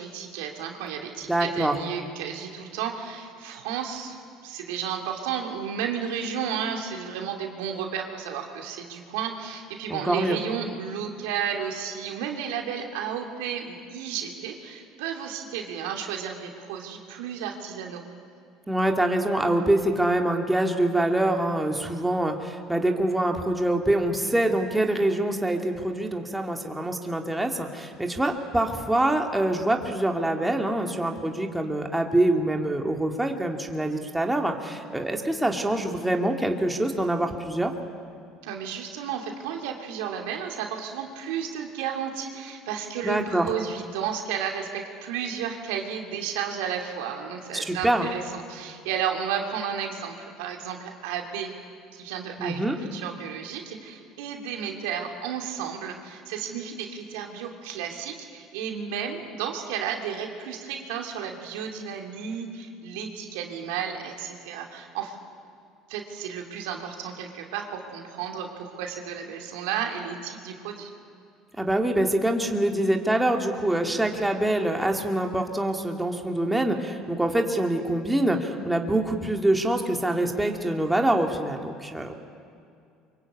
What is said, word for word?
étiquettes, hein, quand il y a l'étiquette, elle D'accord. y est quasi tout le temps. France, c'est déjà important ou même une région, hein, c'est vraiment des bons repères pour savoir que c'est du coin et puis bon, Encore les mieux. rayons local aussi ou même les labels A-O-P ou I G P peuvent aussi t'aider, hein, à choisir des produits plus artisanaux. Ouais, tu as raison, A O P, c'est quand même un gage de valeur, hein, heu, souvent, heu, bah, dès qu'on voit un produit A O P, on sait dans quelle région ça a été produit, donc ça, moi, c'est vraiment ce qui m'intéresse. Mais tu vois, parfois, heu, je vois plusieurs labels, hein, sur un produit comme, heu, A B ou même, heu, Orofeuille, comme tu me l'as dit tout à l'heure. Heu, est-ce que ça change vraiment quelque chose d'en avoir plusieurs? Ah mais justement, en fait, quand il y a plusieurs labels, hein, ça apporte souvent plus de garanties parce que le D'accord, produit, dans ce cas-là, respecte plusieurs cahiers des charges à la fois, hein, donc c'est assez super. intéressant. Et alors, on va prendre un exemple. Par exemple, A B qui vient de Mmh. agriculture biologique et Déméter ensemble. Ça signifie des critères bio classiques et même, dans ce cas-là, des règles plus strictes, hein, sur la biodynamie, l'éthique animale, et cetera. En fait, c'est le plus important quelque part pour comprendre pourquoi ces deux labels sont là et l'éthique du produit. Ah bah oui, bah, c'est comme tu me le disais tout à l'heure, du coup, heu, chaque label a son importance dans son domaine. Donc en fait, si on les combine, on a beaucoup plus de chances que ça respecte nos valeurs au final, donc heu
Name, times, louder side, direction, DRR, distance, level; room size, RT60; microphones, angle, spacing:
voice 1, 0.0-18.0 38.4-51.5 51.9-65.1 65.9-70.9, right 8 dB, 85° right, 2 dB, 2.8 m, -33 dB
voice 2, 1.3-1.7 9.9-10.4 18.7-37.7 43.0-43.5 47.5-48.1 52.4-52.8 71.6-82.1, right 1 dB, 10° right, 2 dB, 2.5 m, -25 dB
24.5 x 23.0 x 8.7 m, 2.3 s
supercardioid pair, 95°, 0 cm